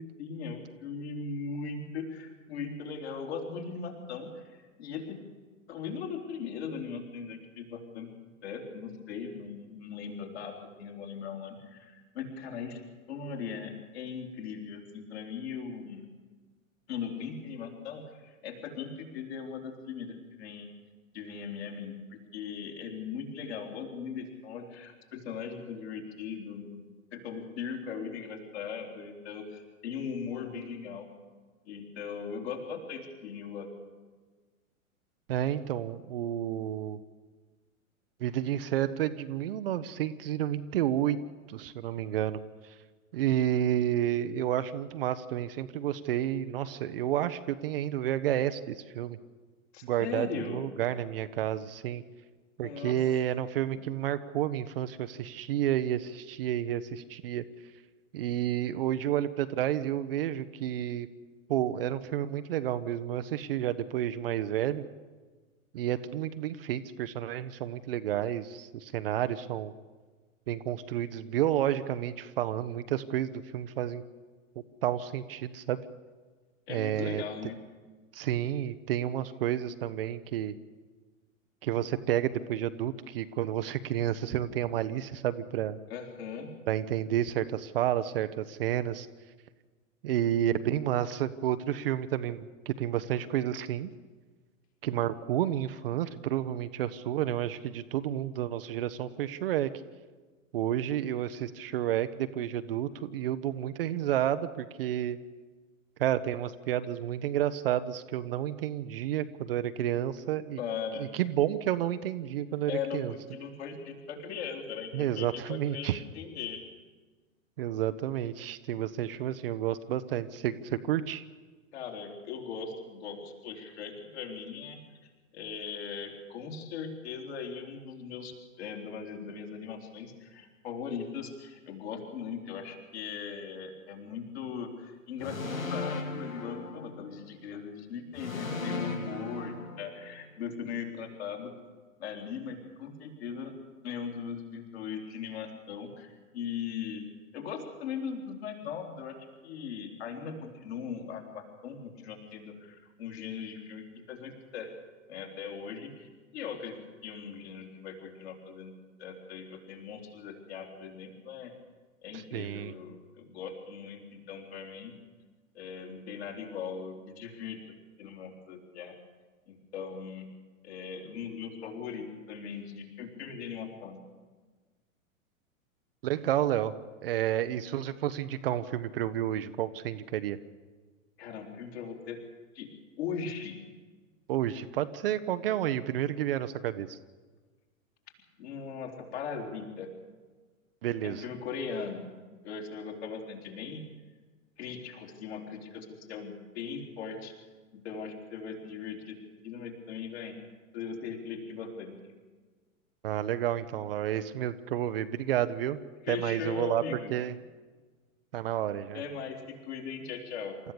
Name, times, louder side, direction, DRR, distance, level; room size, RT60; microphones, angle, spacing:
voice 1, 0.0-5.2 5.7-8.1 8.4-12.8 13.1-16.1 16.9-20.7 21.1-26.8 27.1-31.1 31.7-33.7 49.7-50.6 52.6-53.0 53.7-53.8 76.7-77.6 85.9-86.5 110.6-111.1 112.7-116.6 121.7-124.8 125.3-141.6 142.0-143.6 143.8-147.1 147.3-149.2 149.4-154.7 155.1-161.5 162.0-164.9 165.5-167.6 168.0-168.9 169.5-170.3 170.6-174.0 181.2-182.2 182.5-182.7 183.0-183.6 188.4-189.9 191.0-192.1 192.4-193.8 194.6-197.3 197.7-200.4 200.7-202.0 206.1-207.1 208.9-210.6, left 6 dB, 50° left, 2 dB, 3.9 m, -39 dB
voice 2, 35.3-37.0 38.2-41.2 41.5-42.4 43.1-49.2 49.8-52.0 52.6-57.4 58.1-61.1 61.5-64.8 65.7-69.7 70.5-74.0 74.8-75.8 76.7-77.2 78.1-80.6 81.6-85.8 86.7-89.1 90.0-93.9 94.8-99.7 100.5-105.2 106.0-110.6 111.0-113.1 114.9-116.0 117.6-121.2 162.1-162.7 176.0-176.7 177.0-180.4 184.3-187.0 190.8-191.2 203.0-205.8 206.1-206.8 207.1-207.3 208.3-209.0, right 11 dB, 45° right, 11 dB, 0.9 m, -30 dB
sound 1, 135.2-137.4 138.1-140.4, left 3 dB, 75° left, 2.0 m, -37 dB
27.5 x 14.0 x 6.9 m, 1.4 s
figure-of-eight pair, 100°, 41 cm